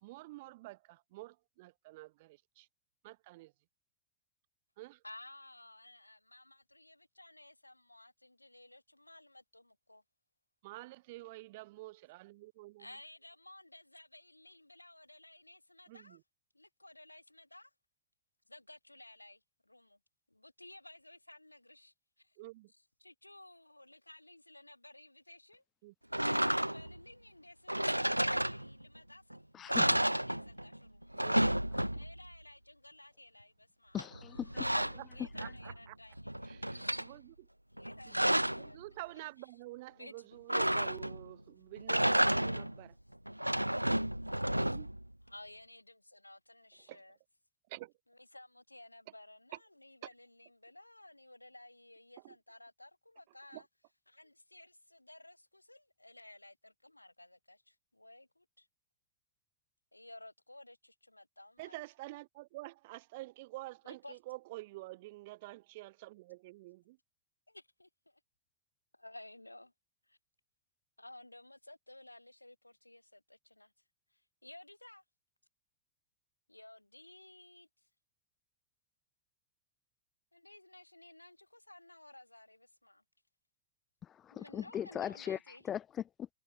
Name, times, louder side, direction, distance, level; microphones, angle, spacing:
voice 1, 0.0-2.7 3.0-3.5 4.8-5.0 10.6-12.9 15.9-16.2 22.4-22.7 25.8-25.9 31.2-31.4 34.8-35.1 35.4-36.0 36.4-37.5 38.0-38.2 38.5-43.0 44.5-44.9 46.9-47.0 47.7-47.9 52.2-52.3 53.5-53.6 61.6-67.0, right 20 dB, 50° right, 4.0 m, -48 dB
voice 2, 5.0-10.0 12.8-16.2 16.5-17.7 18.5-20.0 20.3-22.4 22.7-25.6 26.2-31.1 31.9-34.0 35.1-36.6 37.7-38.8 39.1-39.5 39.9-40.3 45.2-47.2 48.1-53.7 54.1-58.7 59.9-61.8 63.8-64.2 67.5-68.2 68.9-69.7 70.1-70.2 71.0-73.7 74.1-75.0 76.5-77.7 80.3-83.0 84.3-85.6, left 1 dB, 85° left, 6.1 m, -55 dB
window metal heavy slide open close creak brutal on offmic, 26.1-27.0 27.7-29.0 29.3-29.4 29.7-30.8 31.0-32.3 34.0-35.8 36.2-37.1 37.8-38.7 40.5-41.3 41.8-42.8 43.3-45.0, right 1 dB, 90° right, 1.4 m, -31 dB
voice 3, 29.5-29.8 33.9-34.8 35.4-35.5 84.0-86.3, left 9 dB, 25° left, 2.2 m, -39 dB
figure-of-eight pair, 90°, 0 cm